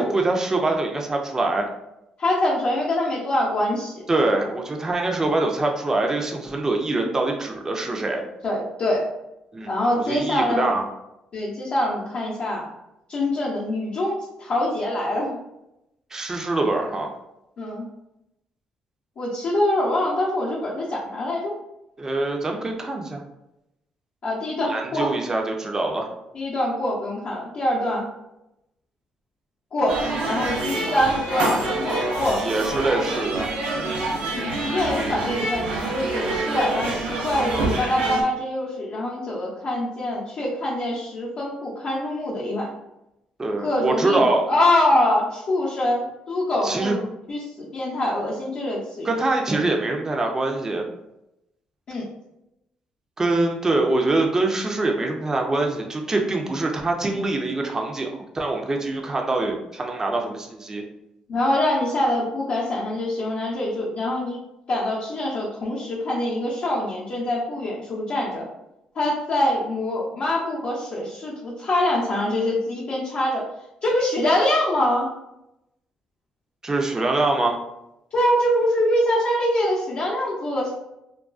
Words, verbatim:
估计他十有八九应该猜不出来。他猜不出来，因为跟他没多大关系。对，我觉得他应该十有八九猜不出来这个幸存者一人到底指的是谁。对对。嗯、然后接下来，对，接下来我们看一下真正的女中豪杰来了。诗诗的本哈。嗯。我其实都有点忘了，当时我这本在讲啥来着？呃，咱们可以看一下。啊，第一段研究一下就知道了。第一段过不用看了，第二段过，然后第三段过。也是类似的。又反对一个对也是，然后奇怪的巴拉巴拉，这又是，然后你走了看见，却看见十分不堪入目的一晚。对，我知道。啊，畜生，猪狗，其实虚死、变态、恶心这类词语。跟他其实也没什么太大关系。嗯。跟对，我觉得跟诗诗也没什么太大关系，就这并不是他经历的一个场景，但是我们可以继续看到底他能拿到什么信息。然后让你吓得不敢想象，就形容他这就，然后你赶到吃的时候，同时看见一个少年正在不远处站着，他在抹抹布和水，试图擦亮墙上这些字，一边擦着。这不是许亮亮吗？这是许亮亮吗？对啊，这不是月下山丽界的许亮亮做的。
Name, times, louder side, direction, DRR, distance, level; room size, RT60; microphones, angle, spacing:
voice 1, 0.0-1.7 4.1-8.2 9.5-10.8 16.1-17.1 22.0-23.2 24.7-26.1 32.4-33.5 43.4-44.5 46.6-46.9 49.0-50.9 53.2-60.8 76.6-77.6, right 2 dB, 25° right, 2 dB, 0.4 m, -24 dB
voice 2, 2.2-4.0 8.4-9.0 9.7-10.7 11.3-12.7 13.1-15.4 17.6-17.9 19.2-21.5 24.2-25.1 26.3-28.0 29.7-32.4 32.8-33.0 34.3-42.7 43.6-49.1 49.5-49.6 51.9-52.1 61.3-64.4 64.7-68.5 68.9-73.4 73.8-75.1 78.1-80.7, left 1 dB, 60° left, -7 dB, 0.6 m, -24 dB
sound 1, 29.9-38.2, right 2 dB, 85° right, 0.6 m, -26 dB
2.3 x 2.2 x 2.4 m, 0.87 s
cardioid pair, 85°, 2 cm